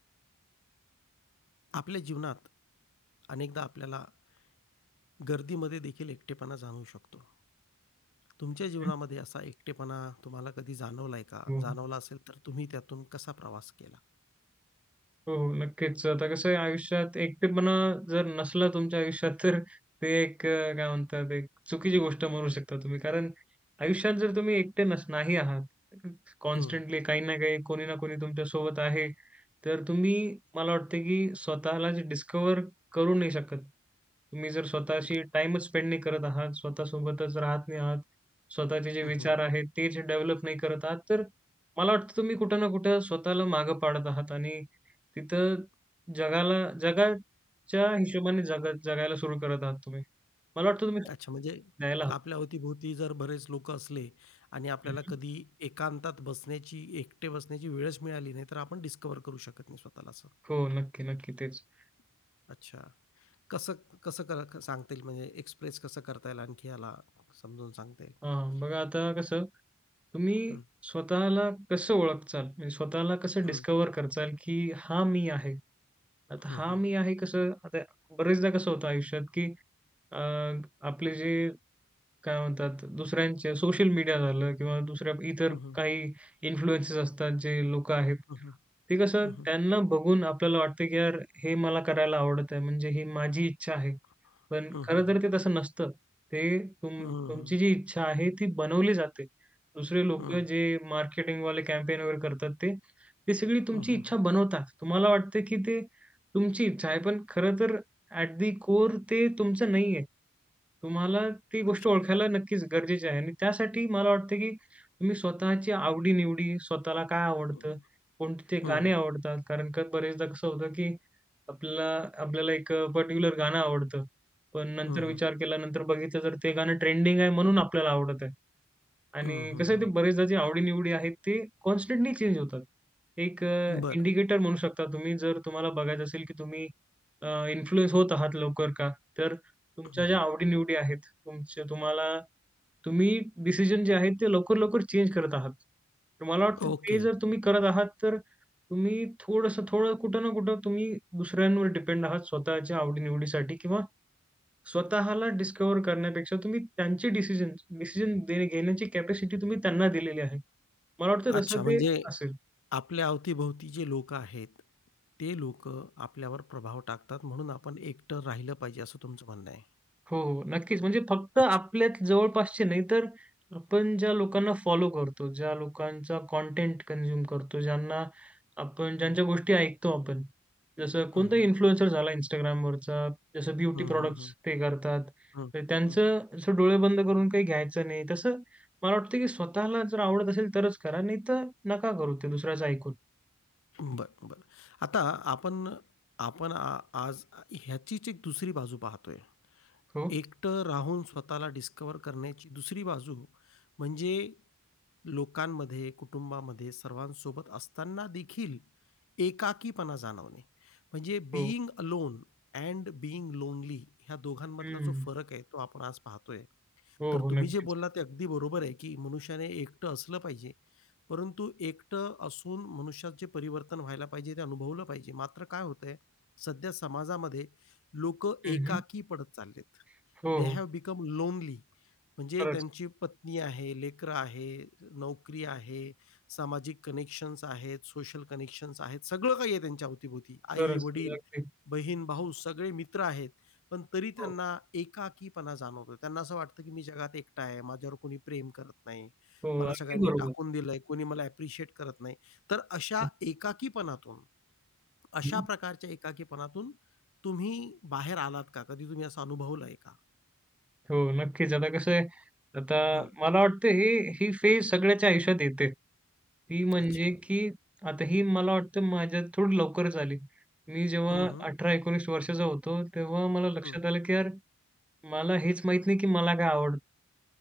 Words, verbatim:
आपल्या जीवनात अनेकदा आपल्याला गर्दीमध्ये देखील एकटेपणा जाणवू शकतो. तुमच्या हं. जीवनामध्ये असा एकटेपणा तुम्हाला कधी जाणवलाय का? हो, हो. जाणवला असेल तर तुम्ही त्यातून कसा प्रवास केला? हो, हो. नक्कीच. आता कसं आहे आयुष्यात एकटेपणा जर नसला तुमच्या आयुष्यात तर ते एक अ, काय म्हणतात एक चुकीची गोष्ट म्हणू शकता तुम्ही. कारण आयुष्यात जर तुम्ही एकटे नस नाही आहात, हं, कॉन्स्टंटली काही ना काही, कोणी ना कोणी तुमच्यासोबत आहे, तर तुम्ही मला वाटतं की स्वतःला जे डिस्कव्हर करू नाही शकत. तुम्ही जर स्वतःशी टाईमच स्पेंड नाही करत आहात, स्वतःसोबतच राहत नाही आहात, स्वतःचे जे हं, हं. विचार आहेत तेच डेव्हलप नाही करत आहात, तर मला वाटतं तुम्ही कुठं ना कुठं स्वतःला मागं पाडत आहात आणि तिथं जगाला जगाच्या हिशोबाने जगा जगायला सुरू करत आहात तुम्ही. मला वाटतं तुम्ही अच्छा, म्हणजे द्यायला हवं. आपल्या अवती-भोवती जर बरेच लोकं असले आणि हं, आपल्याला हं. कधी एकांतात बसण्याची, एकटे बसण्याची वेळच मिळाली नाही, तर आपण डिस्कव्हर करू शकत नाही स्वतःला असं. हो, नक्की, नक्की. तेच. अच्छा. कसं कसं कर सांगता येईल म्हणजे एक्सप्रेस कसं करता येईल आणखी याला समजून सांगता येईल? हां, बघा आता कसं तुम्ही हं, स्वतःला कसं ओळखचाल, म्हणजे स्वतःला कसं हं, डिस्कव्हर करचाल, की हा मी आहे. आता हं, हा हं, मी आहे कसं आता बरेचदा कसं होतं आयुष्यात, की अ, आपले जे काय म्हणतात दुसऱ्यांच्या सोशल मीडिया झालं किंवा दुसऱ्या इतर हं, हं, काही इन्फ्लुएन्सेस असतात जे लोकं आहेत. हं, हं, ते कसं हं, हं, त्यांना बघून आपल्याला वाटतं, की यार हे मला करायला आवडत आहे, म्हणजे ही माझी इच्छा आहे. पण हं, हं, खरं तर ते तसं नसतं. ते तुम तुमची जी इच्छा आहे ती बनवली जाते. दुसरे लोकं जे मार्केटिंगवाले कॅम्पेन वगैरे करतात ते, ते सगळी तुमची इच्छा बनवतात. तुम्हाला वाटतं, की ते तुमची इच्छा आहे, पण खरं तर ॲट दी कोर ते तुमचं नाहीये. तुम्हाला ती गोष्ट अच्छा. ओळखायला नक्कीच गरजेची आहे आणि त्यासाठी मला वाटतं, की तुम्ही स्वतःची आवडी-निवडी, स्वतःला काय हं, आवडतं, कोणते हं, गाणे हं, आवडतात. कारण का बरेचदा कसं होतं, की आपल्याला आपल्याला एक अ, पर्टिक्युलर गाणं आवडतं. पण नंतर हं, विचार केल्यानंतर बघितलं तर ते गाणं ट्रेंडिंग आहे म्हणून आपल्याला आवडत आहे. हं, आणि हं, कसं आहे ते हं. बरेचदा जे आवडी-निवडी आहेत ते कॉन्स्टंटली चेंज होतात. एक बरं. इंडिकेटर म्हणू शकता तुम्ही जर तुम्हाला बघायचं असेल, की तुम्ही इन्फ्लुअन्स होत आहात लवकर का? तर तुमच्या ज्या आवडी-निवडी आहेत, तुमचे तुम्हाला तुम्ही डिसिजन जे आहेत ते लवकर-लवकर चेंज करत आहात. तर मला वाटतं ते ओके. जर तुम्ही करत आहात, तर तुम्ही थोडंसं थोडं कुठं ना कुठं तुम्ही दुसऱ्यांवर डिपेंड आहात स्वतःच्या आवडी किंवा स्वतःला डिस्कव्हर करण्यापेक्षा तुम्ही त्यांचे डिसिजन डिसिजन दे घेण्याची कॅपॅसिटी तुम्ही त्यांना दिलेली आहे. मला वाटतं तसं अच्छा, ते म्हणजे असेल. आपल्या अवती-भोवती जे लोकं आहेत, ते लोकं आपल्यावर प्रभाव टाकतात म्हणून आपण एकटं राहिलं पाहिजे असं तुमचं म्हणणं आहे. हो, हो. नक्कीच. म्हणजे फक्त अच्छा. आपल्या जवळपासचे नाही, तर आपण ज्या लोकांना फॉलो करतो, ज्या लोकांचा कंटेंट कन्झ्युम करतो, ज्यांना आपण ज्यांच्या गोष्टी ऐकतो आपण. जसं हं, कोणताही हं. इन्फ्लुएन्सर झाला Instagramवरचा, जसं ब्युटी हं, हं, हं. प्रॉडक्ट्स ते करतात. हं, तर हं. त्यांचं असं डोळे बंद करून काही घ्यायचं नाही. तसं मला वाटतं, की स्वतःला जर आवडत असेल तरच करा, नाहीतर नका करू ते दुसऱ्याचं ऐकून. बरं, बरं. आता आपण आपण आ आज ह्याचीच एक दुसरी बाजू पाहतोय. हो. एकटं राहून स्वतःला डिस्कव्हर करण्याची दुसरी बाजू म्हणजे लोकांमध्ये, कुटुंबामध्ये सर्वांसोबत असताना देखील एकाकीपणा जाणवणे. म्हणजे हो. Being alone and being lonely ह्या दोघांमधला जो हं. फरक आहे, तो आपण आज पाहतोय. हो, तर हो. तुम्ही जे नक्कीच. बोललात ते अगदी बरोबर आहे, की मनुष्याने एकटं असलं पाहिजे. परंतु एकटं असून मनुष्यात जे परिवर्तन व्हायला पाहिजे ते अनुभवलं पाहिजे. मात्र काय होतंय, सध्या समाजामध्ये लोकं हं, हं. एकाकी पडत चाललेत. हो, दे हो. Have become lonely. म्हणजे खरंच. त्यांची पत्नी आहे, लेकरं आहे, नोकरी आहे, सामाजिक कनेक्शन्स आहेत, सोशल कनेक्शन्स आहेत, सगळं काही आहे त्यांच्या अवती-भोवती. खरंच. आई-वडील, अगदी. बहीण-भाऊ सगळे मित्र आहेत. पण तरी हो. त्यांना एकाकीपणा जाणवतो. त्यांना असं वाटतं, की मी जगात एकटा आहे, माझ्यावर कोणी प्रेम करत नाही, हो, मला अगदी सगळ्यांनी बरोबर. टाकून दिलंय, कोणी मला ॲप्रिशिएट करत नाही. तर अशा हं. एकाकीपणातून, अशा हं. प्रकारच्या एकाकीपणातून तुम्ही बाहेर आलात का? कधी तुम्ही असं अनुभवलंय का? हो, नक्कीच. आता कसं आहे, आता हं. मला वाटतं हे ही फेज सगळ्याच्या आयुष्यात येते. ती म्हणजे अच्छा. की आता ही मला वाटतं माझ्यात थोडी लवकरच आली. मी जेव्हा हं, हं. अठरा एकोणीस वर्षाचा होतो, तेव्हा मला हं. लक्षात आलं की यार मला हेच माहीत नाही की मला काय आवडतं.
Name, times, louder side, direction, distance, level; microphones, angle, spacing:
voice 1, 1.7-2.4 3.3-4.1 5.2-7.3 8.4-14.0 26.5-26.8 39.0-39.3 51.0-51.7 52.0-60.2 62.6-62.9 63.5-67.0 67.4-68.1 70.5-70.6 73.5-73.6 76.4-76.8 85.5-85.8 88.3-88.6 89.2-89.5 94.7-95.0 97.0-97.5 100.2-100.4 103.7-104.0 117.5-117.8 118.6-118.9 124.9-125.2 129.2-129.9 133.7-134.1 139.8-140.0 146.6-147.1 161.3-162.1 162.7-164.5 165.2-169.6 179.0-179.2 181.2-181.3 183.7-184.3 185.3-185.5 185.9-186.0 193.7-195.8 196.2-199.3 200.1-203.3 203.8-204.4 205.0-208.6 209.2-212.2 212.5-216.5 217.1-220.5 221.1-226.0 226.4-227.5 227.9-229.6 230.3-231.6 232.2-235.9 236.3-241.2 241.7-243.3 243.7-249.1 249.6-254.2 255.1-256.8 257.2-260.0 262.9-263.1 266.7-266.8 271.1-271.5 273.6-273.8, left 5 dB, 65° left, 0.6 m, -37 dB
voice 2, 15.3-23.3 23.8-25.7 25.9-29.1 29.6-33.7 34.3-38.0 38.5-41.3 41.8-44.7 45.2-45.7 46.1-47.2 47.7-50.0 50.6-51.1 51.8-52.1 54.9-55.0 60.4-61.6 68.2-69.5 70.1-75.6 76.3-79.6 80.1-81.6 82.2-88.2 88.9-94.0 94.5-95.9 96.3-99.3 99.8-102.8 103.3-105.9 106.3-107.8 108.1-110.1 110.8-114.6 115.0-117.8 118.2-121.0 121.5-124.1 124.5-128.3 129.1-132.6 133.2-136.7 137.2-139.4 139.8-141.0 141.3-142.3 142.8-145.5 146.2-148.2 148.7-153.9 154.7-160.4 161.0-161.8 162.2-162.3 170.1-178.3 178.6-180.3 180.8-185.1 185.5-188.4 188.8-192.9 199.9-200.1 211.3-211.5 214.6-215.1 217.0-217.5 228.5-228.8 230.2-230.6 232.4-232.6 240.6-241.4 244.2-244.3 249.4-250.3 255.2-255.5 260.9-262.2 262.5-265.7 266.5-267.6 267.8-270.3 270.7-274.4 275.0-276.8, right 1 dB, 5° right, 0.3 m, -29 dB
head